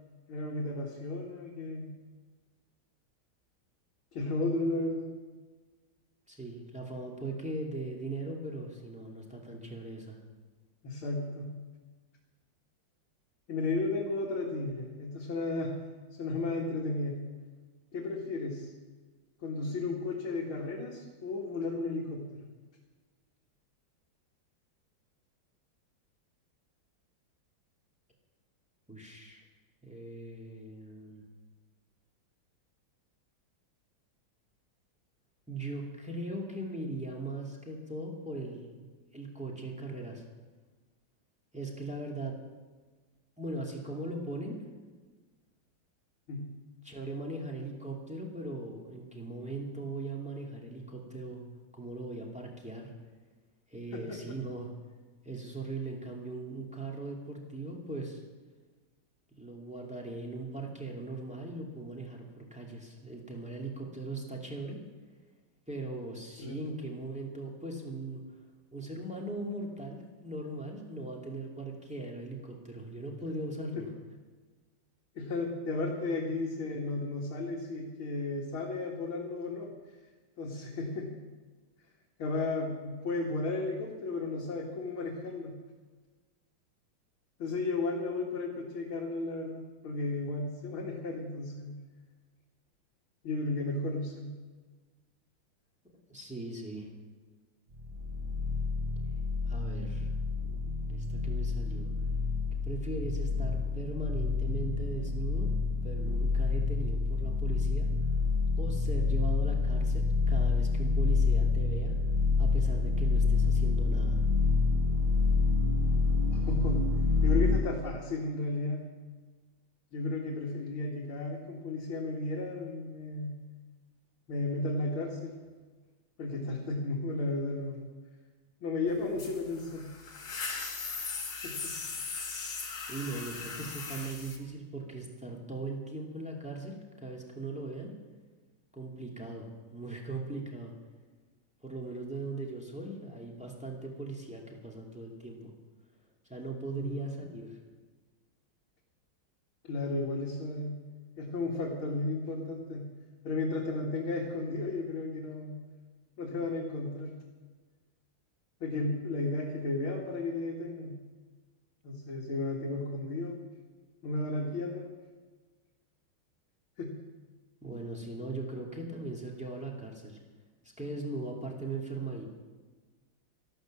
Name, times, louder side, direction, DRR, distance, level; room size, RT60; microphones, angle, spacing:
voice 1, 0.3-1.9 4.1-5.1 10.8-11.5 13.5-15.8 16.1-17.1 17.9-18.7 19.4-22.4 46.3-46.4 53.9-54.4 66.4-66.7 73.6-73.9 75.2-79.7 80.4-81.1 82.2-85.6 87.4-91.7 93.2-94.3 116.3-116.8 117.2-118.8 119.9-123.3 124.3-125.4 126.2-127.8 128.6-129.9 131.4-131.7 146.7-147.1 149.6-150.8 151.2-152.9 153.2-155.6 156.2-157.1 158.6-160.9 161.8-163.4 164.0-164.9 166.8-166.9, left 2 dB, 85° left, -3 dB, 2.7 m, -34 dB
voice 2, 6.3-10.2 28.9-29.4 29.8-31.2 35.5-40.2 41.5-42.4 43.4-44.6 46.8-51.5 51.7-52.9 53.7-54.7 55.2-58.2 59.4-64.8 65.7-68.2 68.7-73.9 96.1-96.9 99.4-100.1 100.4-101.9 102.6-105.5 105.8-108.2 108.6-111.9 112.4-114.2 132.9-137.9 138.7-140.7 141.6-145.5 146.3-147.6 167.6-170.2 170.8-172.3, right 2 dB, 5° right, -1 dB, 2.5 m, -39 dB
sound 1, 97.7-117.6, left 4 dB, 20° right, 1.0 m, -28 dB
sound 2, 129.2-134.4, left 4 dB, 50° left, 2.0 m, -39 dB
13.0 x 12.0 x 7.5 m, 1.4 s
omnidirectional pair, 2.2 m